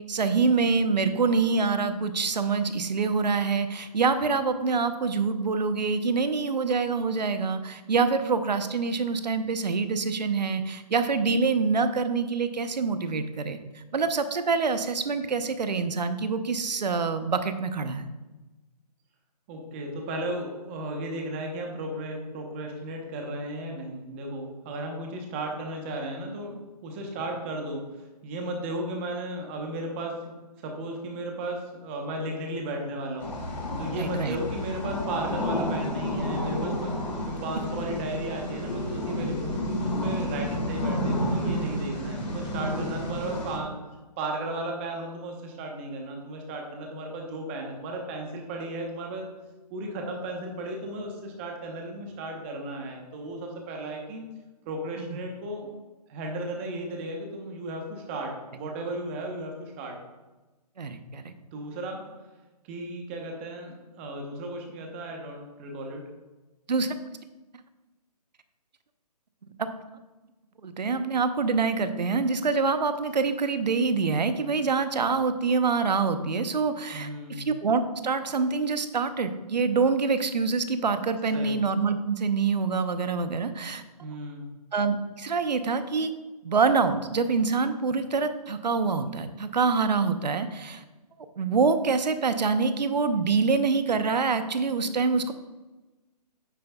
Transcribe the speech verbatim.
सही में मेरे को नहीं आ रहा कुछ समझ इसलिए हो रहा है या फिर आप अपने आप को झूठ बोलोगे कि नहीं, नहीं हो जाएगा, हो जाएगा या फिर प्रोक्रास्टिनेशन उस टाइम पे सही डिसीज़न है या फिर डिले न करने के लिए कैसे मोटिवेट करें? मतलब सबसे पहले असेसमेंट कैसे करे इंसान कि वो किस अ, बकेट में खड़ा है? ओके, तो पहले अ, ये देखना है कि हम प्रोक्रे प्रोक्रेस्टिनेट कर रहे हैं या नहीं। देखो, अगर हम कोई चीज़ स्टार्ट करना चाह रहे हैं ना, तो उसे स्टार्ट कर दो। ये मत देखो कि मैंने अभी मेरे पास सपोज़ कि मेरे पास अ, मैं लिखने के लिए बैठने वाला हूँ, तो ये राइट, मत देखो कि राइट। मेरे पास पार्कर वाला पेन नहीं है, मेरे पास कोई जो पाँच सौ वाली डायरी आती है ना, बस उसी में लिखूँ, उस पे राइट से ही बैठ जाऊँ, तो ये नहीं देखना है। तुम्हें स्टार्ट करना है, तुम्हारे पास पा पार्कर वाला पेन हो, तुम्हें उससे स्टार्ट नहीं करना। तुम्हें स्टार्ट करना है तुम्हारे पास जो पेन है, तुम्हारे पेंसिल पड़ी है, तुम्हारे पास पूरी खत्म पेंसिल पड़ी है, तुम्हें उससे स्टार्ट करना है, लेकिन स्टार्ट करना है। तो वो सबसे पहला है कि हुँ, प्रोक्रेस्टिनेट को हैंडल करने का यही तरीका है कि तुम you have to start, whatever you have, you have to start. Correct, correct. दूसरा कि क्या कहते हैं अ, दूसरा क्वेश्चन क्या था? I don't recall it. दूसरा क्वेश्चन अपने आप को बोलते हैं, अपने आप को डिनाई करते हैं, जिसका जवाब आपने करीब-करीब दे ही दिया है कि भई जहाँ चाह होती है, वहाँ राह होती है। So if you hmm, want to start something just start it. ये डोंट गिव एक्सक्यूज़ेज़ कि पार्कर पेन नहीं, सही। नॉर्मल पेन से नहीं होगा वगैरह-वगैरह। हुँ, अ, तीसरा ये था कि बर्नआउट जब इंसान पूरी तरह थका हुआ होता है, थका-हारा होता है, तो वो कैसे पहचाने कि वो डीले नहीं कर रहा है, एक्चुअली उस टाइम उसको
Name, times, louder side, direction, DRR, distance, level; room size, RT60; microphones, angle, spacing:
voice 1, 0.1-18.1 34.0-34.4 55.0-55.1 60.8-61.3 66.7-67.0 69.6-69.7 70.6-83.8 84.7-86.1 86.4-90.8 91.4-95.3, right 4 dB, 90° right, 10 dB, 0.8 m, -26 dB
voice 2, 19.5-27.8 28.2-30.1 30.6-33.3 33.8-36.9 37.3-43.7 44.2-49.3 49.7-54.3 54.6-55.7 56.1-59.9 61.5-62.0 62.6-66.0 76.9-77.5 81.3-81.6 84.0-84.4, right 1 dB, 20° right, 1 dB, 1.0 m, -35 dB
sound 1, 33.2-43.6, equal, 85° left, 2.6 m, -30 dB
9.3 x 7.8 x 2.3 m, 1.1 s
hypercardioid pair, 165°, 21 cm